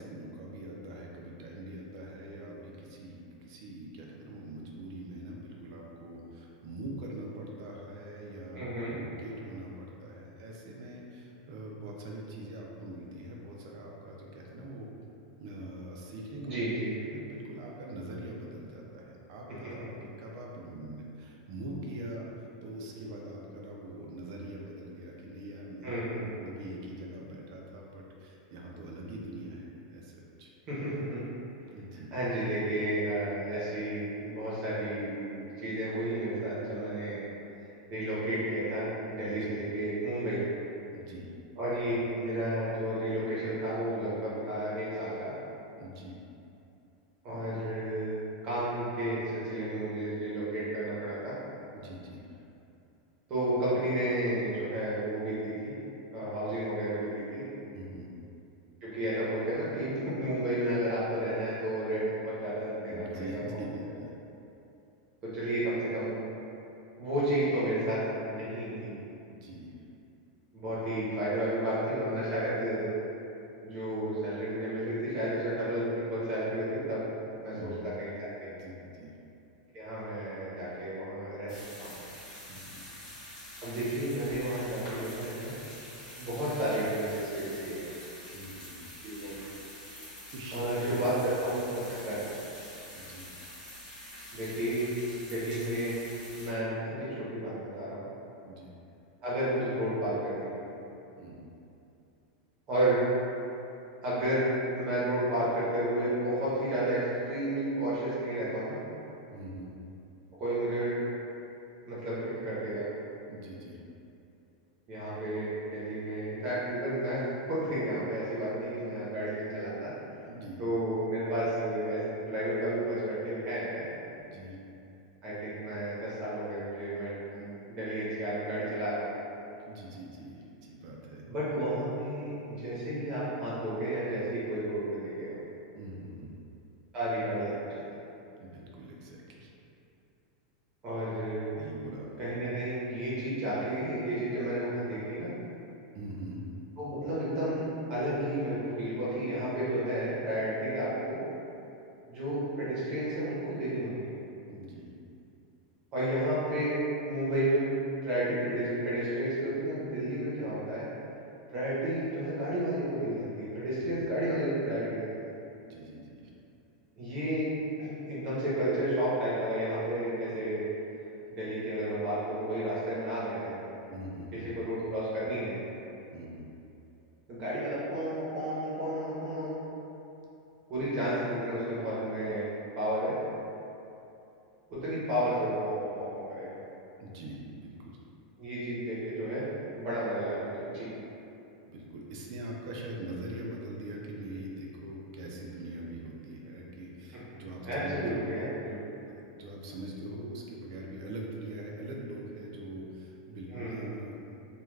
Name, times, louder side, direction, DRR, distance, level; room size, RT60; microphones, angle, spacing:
voice 1, 0.0-14.9 15.4-16.7 17.1-30.5 31.7-32.1 39.3-39.6 40.9-41.3 45.7-46.2 51.7-52.4 57.7-58.1 62.9-64.1 69.3-69.8 77.5-77.8 78.5-79.1 82.5-82.9 88.3-88.8 90.3-91.3 92.9-93.3 98.4-98.7 101.1-101.5 109.3-109.7 113.3-113.8 120.2-120.6 124.2-124.6 129.6-131.2 135.7-136.3 138.4-139.5 141.6-142.3 145.9-146.4 154.5-154.9 163.8-163.9 165.6-166.3 173.9-174.5 176.1-176.4 187.0-188.0 191.7-198.4 199.1-204.4, right 1 dB, 40° right, -2 dB, 0.4 m, -43 dB
voice 2, 8.5-8.9 16.4-16.9 25.8-26.2 30.7-31.2 32.1-37.2 37.9-40.4 41.6-45.3 47.2-51.3 53.3-55.7 56.1-57.4 58.8-63.6 65.2-66.1 67.0-68.9 70.5-72.9 73.6-77.1 77.4-78.5 79.7-82.0 83.6-85.5 86.2-87.8 89.0-89.4 90.5-92.2 94.3-95.9 96.3-98.0 99.2-100.6 102.7-103.0 104.0-107.0 107.3-108.8 110.4-111.0 111.8-112.9 114.9-119.9 120.6-123.8 125.2-129.1 131.3-135.3 136.9-137.8 140.8-141.5 142.2-145.3 146.8-147.6 147.9-151.2 152.1-154.2 155.9-157.6 158.0-160.9 161.5-165.1 167.0-167.5 167.8-170.6 171.3-173.6 174.3-175.6 177.3-179.6 180.7-182.5 182.7-183.1 184.7-186.6 188.4-190.9 197.6-198.8 203.5-203.8, right 1 dB, 20° right, -9 dB, 0.7 m, -32 dB
sound 1, 81.5-96.5, left 1 dB, 30° left, 0.9 m, -47 dB
2.3 x 2.2 x 3.2 m, 2.8 s
supercardioid pair, 175°, 4 cm